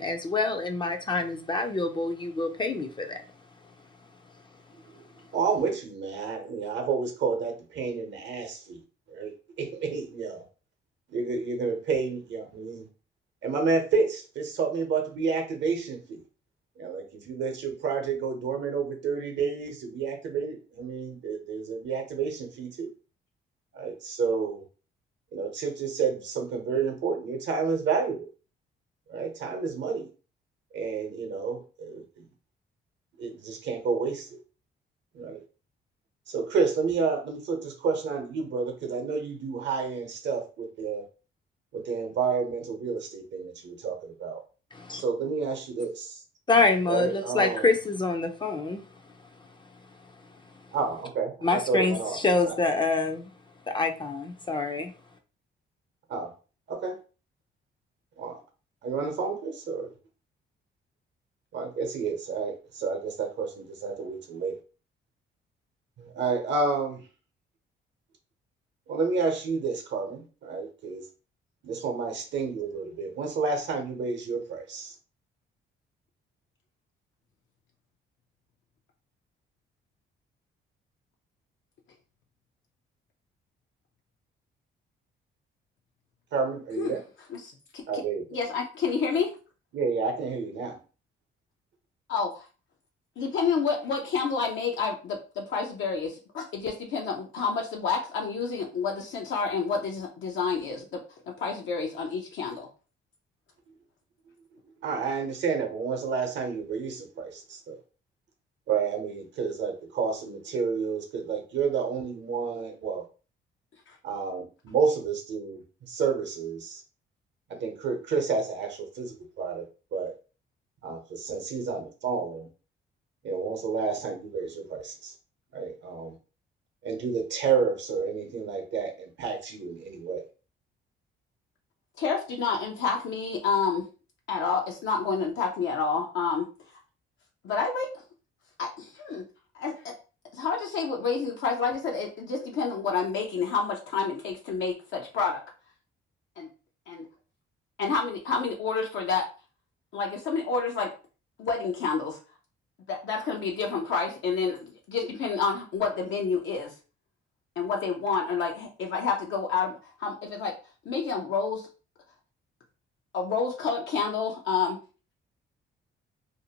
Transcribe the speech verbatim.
as well, and my time is valuable, you will pay me for that. Oh, I'm with you, man. I, you know, I've always called that the pain in the ass fee, right? You know, you're you're gonna pay, you know. And my man Fitz, Fitz taught me about the reactivation fee. You know, like if you let your project go dormant over thirty days to reactivate it, I mean, there, there's a reactivation fee too. All right, so, you know, Tip just said something very important. Your time is valuable, right? Time is money, and you know, it, it just can't go wasted. Right. So, Chris, let me uh let me flip this question on to you, brother, because I know you do high end stuff with the with the environmental real estate thing that you were talking about. So let me ask you this. Sorry, Mo. Right, it looks um, like Chris is on the phone. Oh, okay. My screen shows the uh, the icon. Sorry. Oh, okay. Well, are you on the phone, Chris? Or? Well, I guess he is. All right. So I guess that question just had to wait till later. All right. Um. Well, let me ask you this, Carmen. All right, because this one might sting you a little bit. When's the last time you raised your price? Carmen, are you there? Can, can, oh, yes, I, can you hear me? Yeah, yeah, I can hear you now. Oh, depending on what, what candle I make, I the, the price varies. It just depends on how much the wax I'm using, what the scents are, and what the design is. The, the price varies on each candle. I, I understand that, but when's the last time you raised the prices, though? Right, I mean, because like the cost of materials, because like you're the only one, well, um, most of us do services. I think Chris has an actual physical product, but uh, since he's on the phone, you know, when was the last time you raised your prices, right? Um, and do the tariffs or anything like that impact you in any way? Tariffs do not impact me um, at all. It's not going to impact me at all. Um, but I like, I, hmm, I, it's hard to say with raising the price. Like I said, it, it just depends on what I'm making and how much time it takes to make such product, and and and how many how many orders for that. Like if somebody orders like wedding candles, that that's going to be a different price, and then just depending on what the menu is and what they want, or like if I have to go out, how if it's like making a rose a rose colored candle, um,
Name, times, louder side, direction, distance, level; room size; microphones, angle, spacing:
voice 1, 0.0-3.2 44.7-45.0 46.5-48.8 51.4-53.3 53.7-54.9, left 3 dB, 25° left, 0.4 m, -26 dB
voice 2, 5.3-8.8 9.1-10.4 11.1-12.9 13.4-16.2 16.8-22.9 23.7-24.6 25.3-28.3 29.1-30.1 30.7-32.3 33.2-34.4 35.1-35.4 36.3-41.1 41.7-44.4 45.0-46.2 46.8-47.7 50.7-52.2 52.4-52.7 56.1-56.3 56.7-57.0 58.2-58.4 58.8-59.9 61.5-64.6 66.0-67.1 68.9-71.1 71.6-74.9 86.3-87.0 87.9-88.2 89.7-90.8 104.8-107.8 108.7-113.0 114.0-116.8 117.5-119.7 119.9-120.1 120.8-122.5 123.2-125.1 125.5-126.2 126.8-130.2, right 5 dB, 65° right, 0.8 m, -30 dB
voice 3, 87.3-87.8 88.3-89.3 92.1-92.5 93.2-102.7 132.0-133.8 134.3-136.5 137.4-137.9 138.6-139.2 139.5-139.9 140.3-145.4 146.4-146.5 146.9-147.1 147.8-149.3 149.9-150.9 151.4-152.2 152.9-156.7 157.6-160.5 160.9-161.7 163.1-164.8, left 5 dB, 70° left, 0.6 m, -29 dB
2.6 x 2.1 x 2.8 m
cardioid pair, 90°, 20 cm